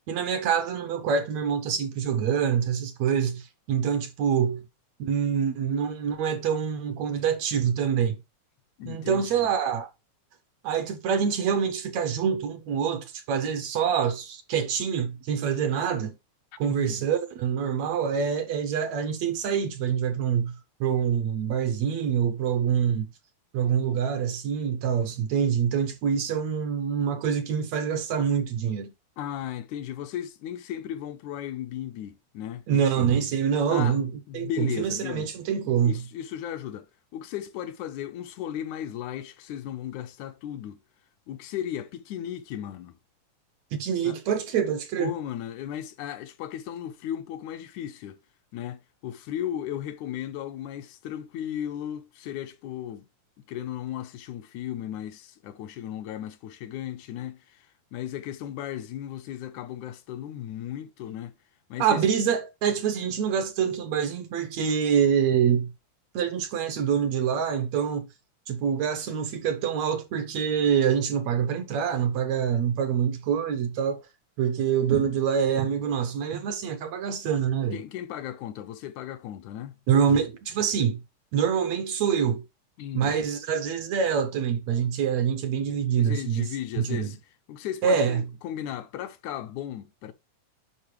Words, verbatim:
E na minha casa, no meu quarto, meu irmão tá sempre jogando, tá essas coisas. Então, tipo, hum, não, não é tão convidativo também. Então, sei Entendi. lá, aí, tipo, pra gente realmente ficar junto um com o outro, tipo, às vezes só quietinho, sem fazer nada, conversando, normal, é, é já, a gente tem que sair, tipo, a gente vai pra um, pra um barzinho ou pra algum, pra algum lugar assim e tal, entende? Então, tipo, isso é um- uma coisa que me faz gastar muito dinheiro. Ah, entendi. Vocês nem sempre vão pro Airbnb, né? Não, nem sei, não, Ah, não tem como, beleza, financeiramente beleza. não tem como. Isso, isso já ajuda. O que vocês podem fazer? Uns rolê mais light que vocês não vão gastar tudo. O que seria? Piquenique, mano. Piquenique, Sa- pode crer, pode crer. Pô, mano, é mais, ah, tipo, a questão no frio é um pouco mais difícil, né? O frio eu recomendo algo mais tranquilo, seria tipo, querendo ou não assistir um filme, mais aconchegante, num lugar mais aconchegante, né? Mas a questão barzinho vocês acabam gastando muito, né? Mas A vocês. brisa é tipo assim, a gente não gasta tanto no barzinho porque a gente conhece o dono de lá, então, tipo, o gasto não fica tão alto porque a gente não paga para entrar, não paga, não paga um monte de coisa e tal, porque o dono de lá é amigo nosso. Mas mesmo assim, acaba gastando, né, velho? Quem, quem paga a conta? Você paga a conta, né? Normalmente, tipo assim, normalmente sou eu, Hum. mas às vezes é ela também. Tipo, A gente, é- a gente é bem dividido, Você assim, nesse divide às vezes. sentido. O que vocês podem com- É, combinar para ficar bom,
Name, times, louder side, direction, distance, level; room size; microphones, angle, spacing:
voice 1, 0.1-4.6 5.0-8.2 8.9-9.9 10.6-16.2 16.6-23.1 23.5-28.9 32.7-36.0 43.8-45.1 61.8-65.7 66.1-68.1 68.5-74.0 74.4-77.8 79.9-81.0 81.3-82.4 82.9-86.5 86.8-87.1 87.8-88.2, right 7 dB, 70° right, 1.8 m, -25 dB
voice 2, 8.8-9.5 16.6-17.1 29.2-33.1 33.7-34.0 34.3-35.3 35.6-40.8 41.3-42.9 44.0-44.2 45.0-48.2 48.5-53.1 53.5-61.3 61.7-62.0 77.7-79.8 82.8-83.1 85.9-87.2 87.5-90.1, left 11 dB, 80° left, 1.9 m, -36 dB
8.7 x 5.3 x 3.2 m
omnidirectional pair, 3.6 m